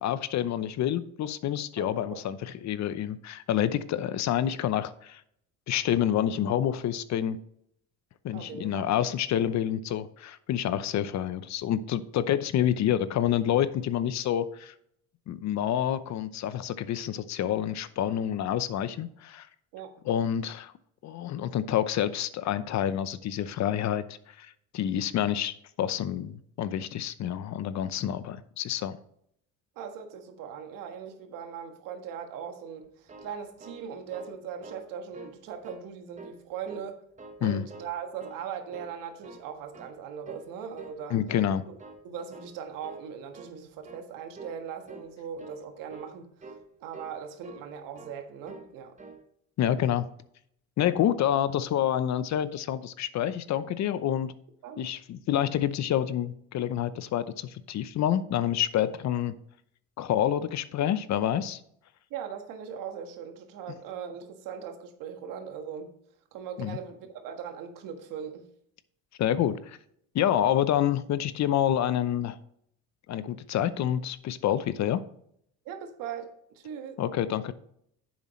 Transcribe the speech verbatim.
aufstehen, wann ich will, plus minus. Die Arbeit muss einfach eben erledigt sein. Ich kann auch bestimmen, wann ich im Homeoffice bin, wenn okay. ich in einer Außenstelle will und so, bin ich auch sehr frei. Und da, da geht es mir wie dir, da kann man den Leuten, die man nicht so mag und einfach so gewissen sozialen Spannungen ausweichen ja. und, und, und den Tag selbst einteilen. Also diese Freiheit, die ist mir eigentlich fast am, am wichtigsten ja, an der ganzen Arbeit, muss ich sagen. Ah, das hört sich super an. Ja, ähnlich wie bei meinem Freund, der hat auch so ein kleines Team und der ist mit seinem Chef da schon total per Du, die sind wie Freunde. Mhm. Und da ist das Arbeiten ja dann natürlich auch was ganz anderes. Ne? Also da, genau. Sowas würde ich dann auch natürlich mich sofort fest einstellen lassen und so und das auch gerne machen. Aber das findet man ja auch selten. Ne? Ja. ja, genau. Ne, gut, das war ein, ein sehr interessantes Gespräch. Ich danke dir und ich, vielleicht ergibt sich ja die Gelegenheit, das weiter zu vertiefen, in einem späteren Call oder Gespräch, wer weiß. Ja, das fände ich auch sehr schön. Total äh, interessant, das Gespräch, Roland. Also können wir gerne mhm. wieder daran anknüpfen. Sehr gut. Ja, aber dann wünsche ich dir mal einen, eine gute Zeit und bis bald wieder, ja? Ja, bis bald. Tschüss. Okay, danke.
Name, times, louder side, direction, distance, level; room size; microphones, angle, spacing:
voice 1, 0.0-5.2 5.7-7.4 8.2-14.7 15.3-19.5 20.1-20.7 21.0-29.0 37.4-37.7 41.1-41.7 49.6-50.1 50.8-54.3 54.8-59.3 60.0-61.6 66.6-66.8 69.2-69.8 70.1-72.4 73.1-75.0 77.0-77.5, left 10 dB, 55° left, 0.8 m, -28 dB
voice 2, 1.8-2.2 8.3-8.9 19.7-19.9 29.7-37.0 37.4-41.2 41.7-41.8 42.0-48.9 54.6-54.8 62.1-65.9 66.3-68.5 75.6-77.0, right 7 dB, 75° right, 1.6 m, -40 dB
sound 1, 32.8-34.4 34.6-34.9 35.1-35.8 36.1-36.9 37.2-37.9 38.2-38.4 38.7-39.5 39.7-40.0 40.2-40.5 40.8-41.5 41.8-42.0 42.3-42.5 42.8-43.1 43.3-43.6 43.8-44.1 44.4-44.6 44.9-45.1 45.4-45.6 45.9-46.1 46.4-46.7 46.9-47.7 47.9-48.2 48.4-48.7 49.0-49.2, right 3 dB, 20° right, 1.2 m, -47 dB
9.8 x 7.3 x 3.2 m
cardioid pair, 95°, 33 cm